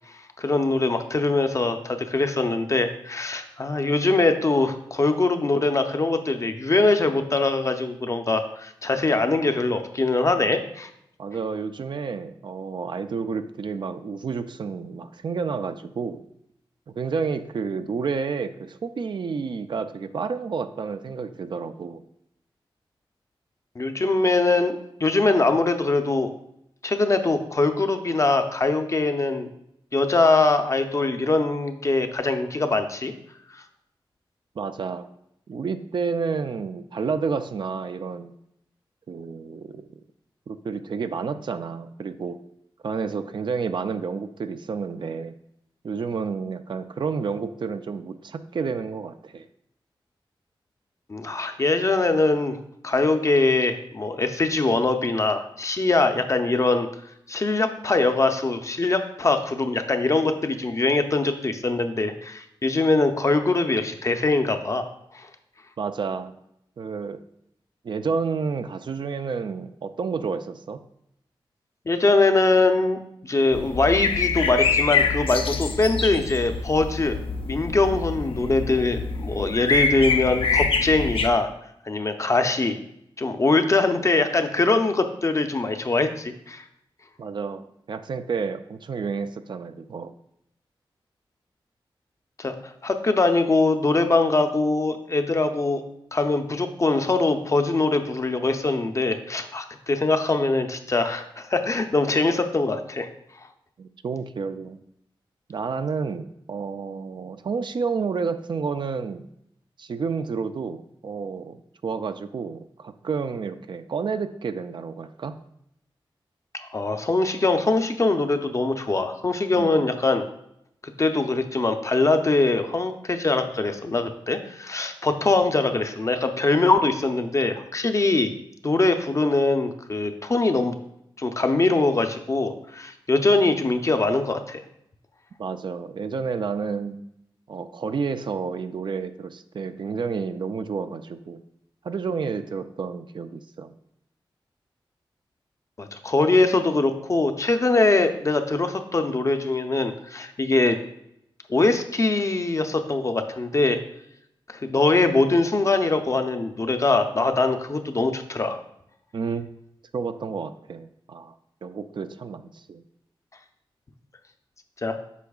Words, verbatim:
그런 노래 막 들으면서 다들 그랬었는데, 아, 요즘에 또 걸그룹 노래나 그런 것들 내 유행을 잘 못 따라가가지고 그런가 자세히 아는 게 별로 없기는 하네. 맞아. 요즘에 어, 아이돌 그룹들이 막 우후죽순 막 생겨나가지고 굉장히 그 노래의 그 소비가 되게 빠른 것 같다는 생각이 들더라고. 요즘에는, 요즘엔 아무래도 그래도 최근에도 걸그룹이나 가요계에는 여자 아이돌 이런 게 가장 인기가 많지. 맞아. 우리 때는 발라드 가수나 이런 그 그룹들이 되게 많았잖아. 그리고 그 안에서 굉장히 많은 명곡들이 있었는데 요즘은 약간 그런 명곡들은 좀 못 찾게 되는 것 같아. 음, 아, 예전에는 가요계에 뭐 에스지 워너비나 시아 약간 이런 실력파 여가수, 실력파 그룹 약간 이런 것들이 좀 유행했던 적도 있었는데 요즘에는 걸그룹이 역시 대세인가 봐. 맞아. 그 예전 가수 중에는 어떤 거 좋아했었어? 예전에는 이제 와이비도 말했지만 그거 말고도 밴드 이제 버즈, 민경훈 노래들 뭐 예를 들면 겁쟁이나 아니면 가시 좀 올드한데 약간 그런 것들을 좀 많이 좋아했지. 맞아. 대학생 때 엄청 유행했었잖아, 그거. 자, 학교 다니고 노래방 가고 애들하고 가면 무조건 서로 버즈 노래 부르려고 했었는데 아, 그때 생각하면은 진짜 너무 재밌었던 것 같아. 좋은 기억이야. 나는, 어, 성시경 노래 같은 거는 지금 들어도, 어, 좋아가지고 가끔 이렇게 꺼내 듣게 된다고 할까? 아, 성시경, 성시경 노래도 너무 좋아. 성시경은 음, 약간 그때도 그랬지만 발라드의 황태자라 그랬었나 그때? 버터왕자라 그랬었나? 약간 별명도 있었는데 확실히 노래 부르는 그 톤이 너무 좀 감미로워가지고 여전히 좀 인기가 많은 것 같아. 맞아. 예전에 나는, 어, 거리에서 이 노래 들었을 때 굉장히 너무 좋아가지고 하루 종일 들었던 기억이 있어. 맞아. 거리에서도 그렇고 최근에 내가 들었었던 노래 중에는 이게 오에스티였었던 것 같은데 그 너의 모든 순간이라고 하는 노래가 나 나는 그것도 너무 좋더라. 음, 들어봤던 것 같아. 아, 명곡들 참 많지. 자,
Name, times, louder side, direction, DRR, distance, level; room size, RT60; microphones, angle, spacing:
voice 1, 0.4-10.9 23.8-26.3 26.8-29.5 29.9-33.1 33.5-33.6 51.1-52.6 52.8-56.9 57.3-64.9 65.1-65.3 71.9-77.1 77.5-81.5 81.9-82.8 83.2-86.6 92.4-95.8 96.1-103.1 116.5-120.2 120.8-128.3 128.6-130.7 131.2-134.6 145.8-150.8 151.5-153.8 154.5-158.6 164.8-165.0, left 3 dB, 35° left, 7 dB, 0.6 m, -22 dB
voice 2, 11.2-16.2 16.9-22.0 34.6-35.1 35.5-38.3 39.1-39.8 40.5-42.4 42.8-45.3 45.8-49.5 65.8-66.4 66.8-67.2 67.8-70.8 87.2-90.1 103.8-104.8 105.5-109.2 109.8-111.6 111.8-115.4 119.5-119.9 135.4-137.0 137.5-141.4 141.8-143.7 159.1-159.5 159.9-161.3 161.6-162.8, right 5 dB, 60° right, 10 dB, 0.4 m, -30 dB
sound 1, 73.5-81.3, left 4 dB, 80° left, 0.5 m, -25 dB
8.2 x 5.7 x 2.3 m, 0.77 s
wide cardioid pair, 110°, 9 cm